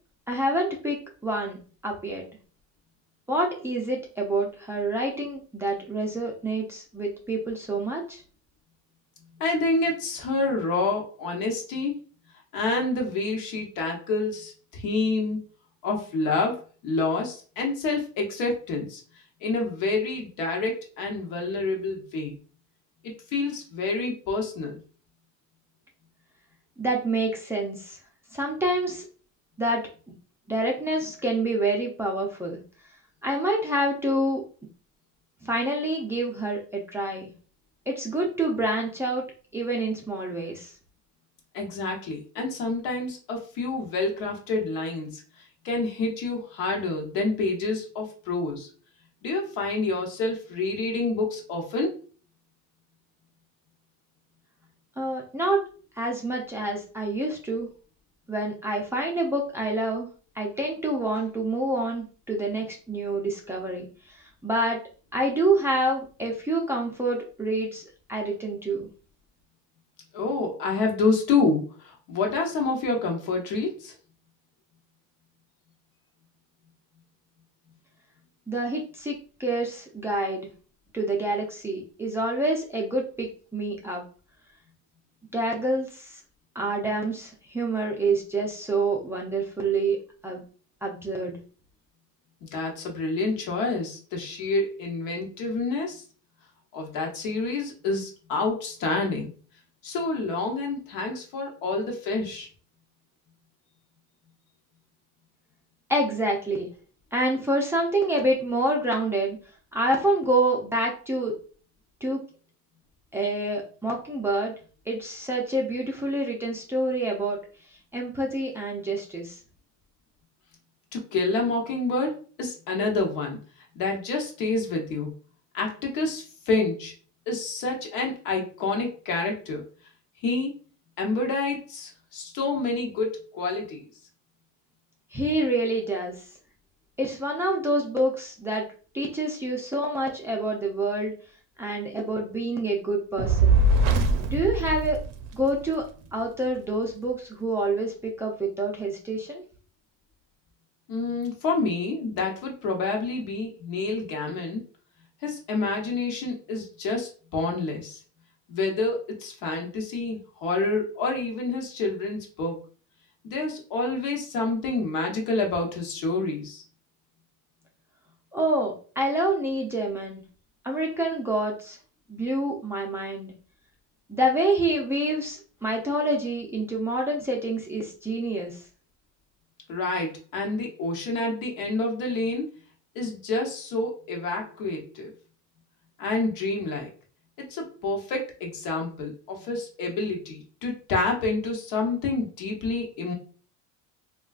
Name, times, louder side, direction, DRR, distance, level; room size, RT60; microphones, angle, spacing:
voice 1, 0.3-2.2 3.3-8.2 26.8-28.0 28.3-29.0 29.6-29.8 30.1-30.2 30.5-32.6 33.2-34.4 35.4-37.3 37.9-39.2 39.5-40.7 55.0-55.6 56.0-57.7 58.3-60.1 60.4-64.8 65.1-67.8 68.1-68.9 78.5-80.5 80.9-84.0 85.3-86.2 86.6-90.0 90.2-90.4 90.8-91.4 105.9-106.7 107.1-109.4 109.7-111.4 112.0-112.2 113.1-114.5 114.9-117.4 117.9-119.4 135.1-136.2 137.0-138.6 138.9-141.1 141.6-143.6 144.3-145.0 145.3-145.9 146.1-149.4 168.3-170.2 170.6-171.8 172.1-173.3 174.1-178.6, right 1 dB, 10° right, -1 dB, 0.4 m, -27 dB
voice 2, 9.2-12.0 12.5-15.4 15.8-16.6 16.8-19.0 19.4-22.4 23.0-24.8 41.5-45.2 45.6-48.7 49.2-52.0 70.1-73.9 92.4-96.0 96.7-99.3 99.8-102.5 120.9-123.4 123.7-125.1 125.5-126.9 127.3-129.6 130.2-130.5 131.0-133.9 150.9-154.6 155.2-158.0 158.5-162.6 163.2-166.6 179.7-182.5 182.9-185.1 186.0-186.9 187.4-193.1, left 3 dB, 75° left, 1 dB, 1.1 m, -28 dB
Fire, 143.2-145.6, right 2 dB, 70° right, 0.6 m, -22 dB
3.6 x 2.3 x 2.3 m, 0.39 s
cardioid pair, 140°, 33 cm